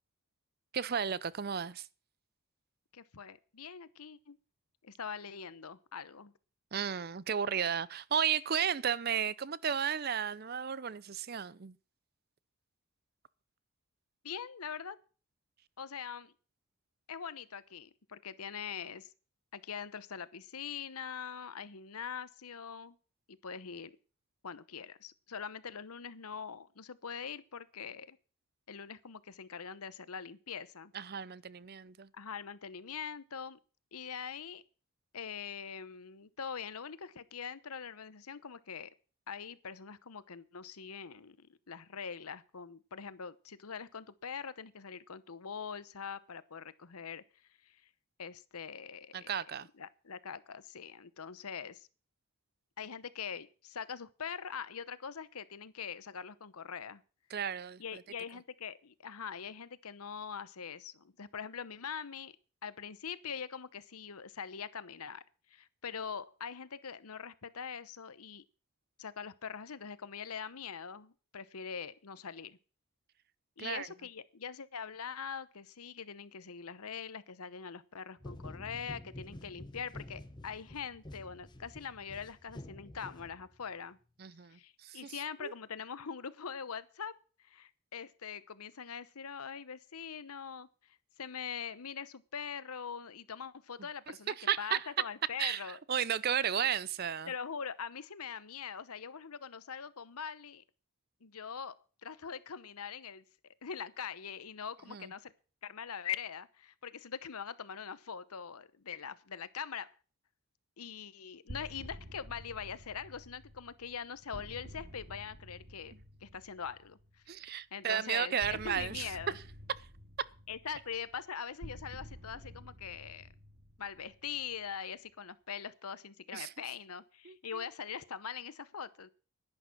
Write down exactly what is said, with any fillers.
¿Qué fue, loca? ¿Cómo vas? ¿Qué fue? Bien, aquí estaba leyendo algo. Mmm, qué aburrida. Oye, cuéntame, ¿cómo te va en la nueva urbanización? Bien, la verdad. O sea, es bonito aquí porque tienes, aquí adentro está la piscina, hay gimnasio y puedes ir cuando quieras. Solamente los lunes no, no se puede ir porque el lunes como que se encargan de hacer la limpieza, Ajá, el mantenimiento. ajá, el mantenimiento y de ahí em, todo bien. Lo único es que aquí adentro de la organización como que hay personas como que no siguen las reglas. Con, por ejemplo, si tú sales con tu perro, tienes que salir con tu bolsa para poder recoger Acá, acá. este, la, la caca, sí. Entonces, hay gente que saca a sus perros. Ah, y otra cosa es que tienen que sacarlos con correa. Claro, Y la hay, y hay típica. gente que, y- ajá, y hay gente que no hace eso. Entonces, por ejemplo, mi mami, al principio ella como que sí salía a caminar, pero hay gente que no respeta eso y saca a los perros así. Entonces, como ella le da miedo, prefiere no salir. Y eso Claro. que ya, ya se ha hablado, que sí, que tienen que seguir las reglas, que saquen a los perros con correa, que tienen que limpiar, porque hay gente, bueno, casi la mayoría de las casas tienen cámaras afuera. Ujú. Y siempre, como tenemos un grupo de WhatsApp, este, comienzan a decir, ay, vecino, se me mire su perro y toman foto de la persona que pasa con el perro. Uy, no, qué Te vergüenza. lo juro, a mí sí me da miedo. O sea, yo, por ejemplo, cuando salgo con Bali, yo trato de caminar en el, en la calle y no como que Ujú. no acercarme a la vereda, porque siento que me van a tomar una foto de la, de la cámara. Y no, y no es que Bali vaya a hacer algo, sino que como que ella no se olió el césped y vayan a creer que, que está haciendo algo. Te da miedo Entonces, quedar ese es mi mal. miedo. Exacto, y de paso, a veces yo salgo así toda así como que mal vestida y así con los pelos todos sin siquiera me peino y voy a salir hasta mal en esa foto.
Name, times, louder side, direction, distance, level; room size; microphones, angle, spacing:
voice 1, 0.7-1.9 6.7-11.8 30.9-32.1 49.1-49.7 57.3-58.0 73.6-73.9 84.2-85.1 85.4-85.5 94.4-94.8 95.4-95.6 95.9-97.3 104.9-105.1 117.3-119.1 126.3-126.5 127.2-127.6, right 8 dB, 45° right, 0.5 m, -34 dB
voice 2, 2.9-4.4 4.8-6.3 14.2-15.0 15.8-16.3 17.1-19.1 19.5-23.0 23.3-24.0 24.4-28.2 28.7-30.9 32.1-33.6 33.9-34.6 35.1-38.9 39.3-47.2 47.6-47.8 48.2-49.3 49.8-51.9 52.8-57.0 57.8-62.3 62.6-65.2 65.5-68.4 69.0-72.6 73.6-84.0 84.5-87.2 87.4-90.7 91.2-95.8 96.6-96.7 97.3-100.6 101.2-103.2 103.6-105.3 105.6-109.9 110.8-117.0 117.4-119.4 120.5-123.3 123.8-129.1, left 7 dB, 85° left, 0.9 m, -43 dB
sound 1, 78.2-83.7, left 1 dB, 20° left, 1.0 m, -49 dB
sound 2, 111.5-117.2 118.4-124.7, equal, 60° right, 2.3 m, -51 dB
11.0 x 11.0 x 6.0 m
head